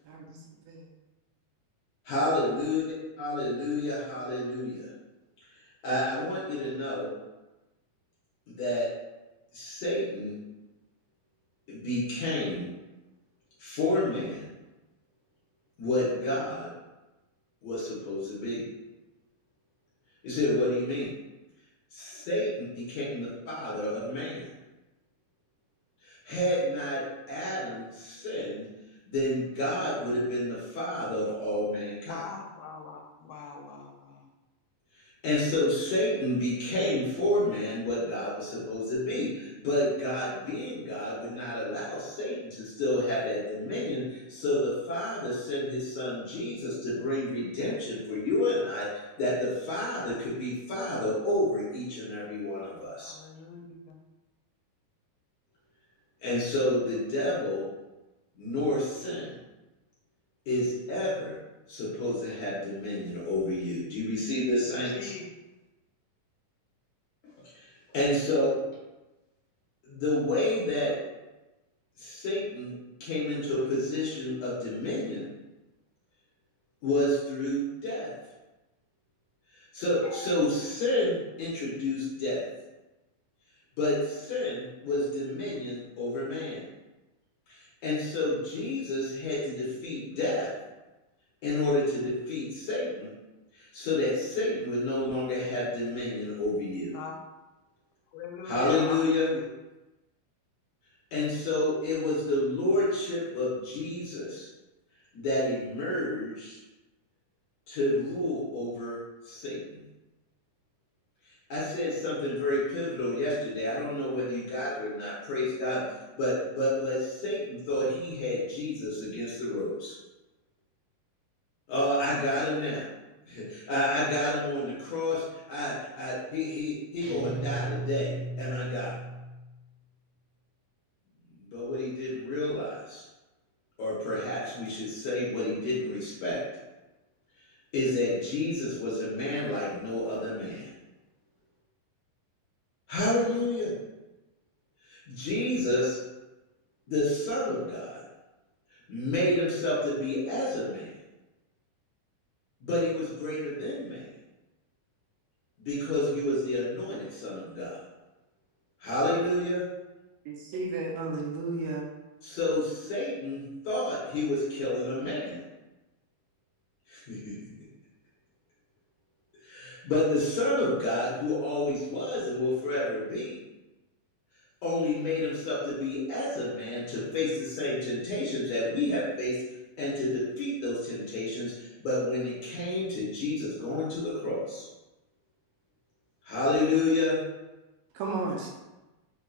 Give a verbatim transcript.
Hallelujah, hallelujah, hallelujah. I, I want you to know that Satan became for man what God was supposed to be. You said, what do you mean? Satan became the father of man. Had not Adam sinned, then God would have been the father of all mankind. Wow, wow, wow, wow, wow. And so Satan became for man what God was supposed to be. But God, being God, would not allow Satan to still have that dominion. So the Father sent his son Jesus to bring redemption for you and I, that the Father could be Father over each and every one of us. Hallelujah. And so the devil nor sin is ever supposed to have dominion over you. Do you receive this, saints? And so the way that Satan came into a position of dominion was through death. So, so sin introduced death, but sin was dominion over man. And so Jesus had to defeat death in order to defeat Satan, so that Satan would no longer have dominion over you. Hallelujah. Hallelujah. And so it was the lordship of Jesus that emerged to rule over Satan. I said something very pivotal yesterday. I don't know whether you got it or not. Praise God. But but but Satan thought he had Jesus against the ropes. Oh, I got him now. I, I got him on the cross. I I he he, he gonna die today, and I got him. But what he didn't realize, or perhaps we should say what he didn't respect, is that Jesus was a man like no other man. Hallelujah. Jesus, the Son of God, made himself to be as a man, but he was greater than man because he was the anointed Son of God. Hallelujah. Receive it. Hallelujah. So Satan thought he was killing a man. But the Son of God, who always was and will forever be, only made himself to be as a man to face the same temptations that we have faced and to defeat those temptations. But when it came to Jesus going to the cross, hallelujah. Come on.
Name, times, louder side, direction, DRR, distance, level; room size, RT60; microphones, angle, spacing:
voice 1, 0.0-0.4 0.7-0.8 160.3-161.8 187.9-188.5, right 3 dB, 85° right, -1 dB, 2.2 m, -33 dB
voice 2, 2.1-2.8 3.2-4.9 5.8-7.1 8.5-8.9 9.5-10.3 11.7-12.7 13.6-14.5 15.8-16.7 17.6-18.6 20.2-21.1 21.9-24.5 26.0-28.7 29.1-32.2 35.2-53.2 56.2-57.7 58.4-59.3 60.5-61.4 61.7-65.1 67.9-68.5 69.8-71.0 72.0-75.3 76.8-78.1 79.7-82.4 83.8-86.6 87.5-90.5 91.4-93.1 93.5-96.9 98.5-99.3 101.1-104.5 105.1-106.6 107.7-109.0 109.3-109.8 111.5-115.8 116.2-120.0 121.7-122.8 123.3-129.0 131.4-133.0 133.8-136.4 137.7-140.7 142.9-143.7 144.9-146.0 146.9-148.0 148.9-150.9 152.6-154.1 155.6-157.8 158.8-159.6 162.2-165.4 166.9-167.7 169.4-173.4 174.6-179.4 179.8-184.7 186.2-187.2, left 1 dB, 70° left, -8 dB, 1.8 m, -30 dB
voice 3, 32.1-34.3 53.0-54.0 64.6-65.3 96.9-97.2 98.1-99.5, left 4 dB, 85° left, 3 dB, 2.2 m, -40 dB
sound 1, 127.0-129.6, right 2 dB, 45° right, 1.1 m, -36 dB
5.8 x 2.7 x 2.3 m, 1.1 s
omnidirectional pair, 4.0 m